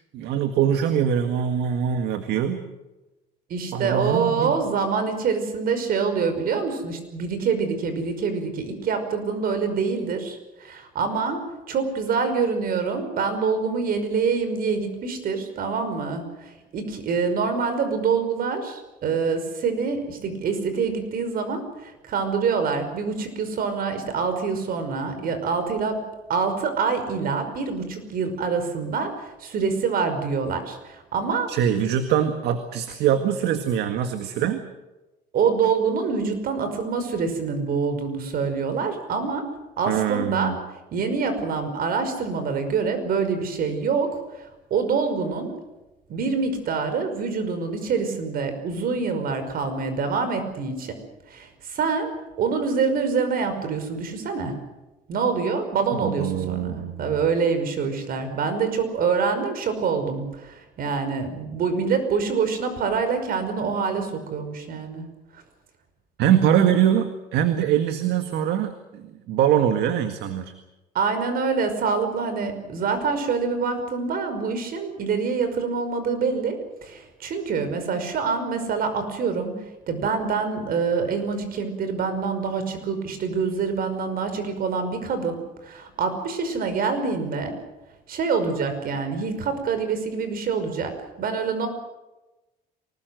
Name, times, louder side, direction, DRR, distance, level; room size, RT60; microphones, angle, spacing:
voice 1, 0.1-2.6 3.7-4.5 31.5-34.6 39.9-40.6 55.9-57.0 66.2-70.5, right 9 dB, 80° right, 8 dB, 1.9 m, -23 dB
voice 2, 3.5-26.0 26.3-31.5 35.3-39.4 39.8-40.5 40.9-45.6 46.1-50.9 51.3-52.1 52.4-54.6 55.1-65.1 70.9-87.5 88.1-90.9 91.2-91.7, right 5 dB, 60° right, 8 dB, 5.5 m, -26 dB
24.5 x 19.5 x 8.0 m, 1.0 s
cardioid pair, 110°, 17 cm